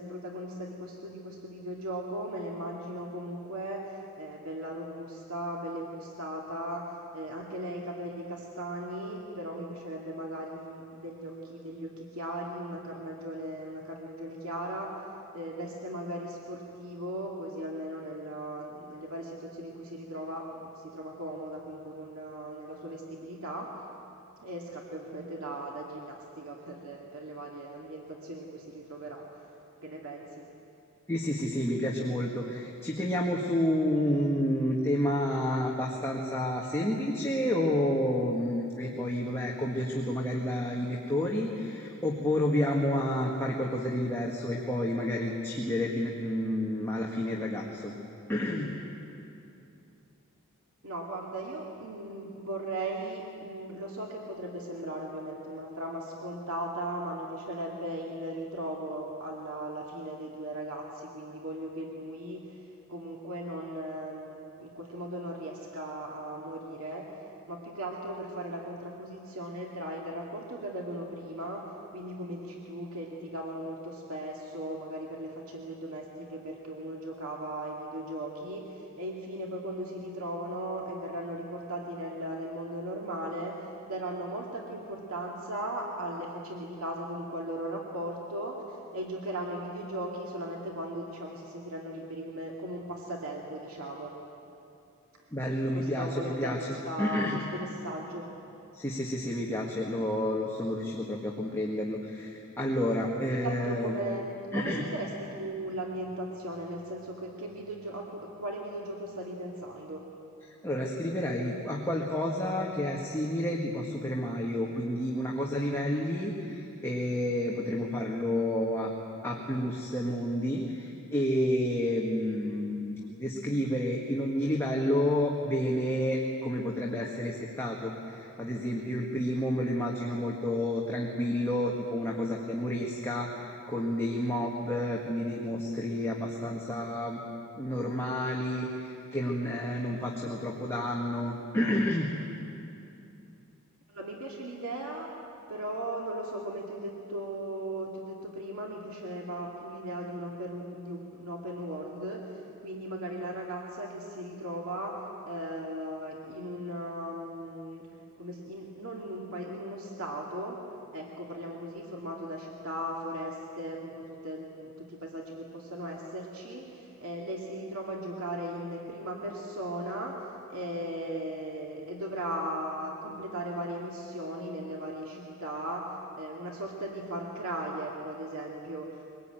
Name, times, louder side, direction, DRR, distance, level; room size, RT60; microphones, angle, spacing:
voice 1, 0.0-15.1 15.3-23.7 24.4-29.2 29.8-30.5 50.8-94.1 95.7-98.3 103.3-110.1 143.9-145.1 145.5-155.0 155.2-157.9 158.2-160.6 160.9-179.1, right 1 dB, 80° right, -1 dB, 2.3 m, -37 dB
voice 2, 31.1-47.9 48.3-48.7 95.3-96.6 97.0-97.4 98.7-104.0 104.5-104.8 110.6-118.9 119.2-137.2 137.6-142.1, left 1 dB, 10° left, -2 dB, 1.8 m, -30 dB
23.5 x 20.0 x 9.1 m, 2.7 s
head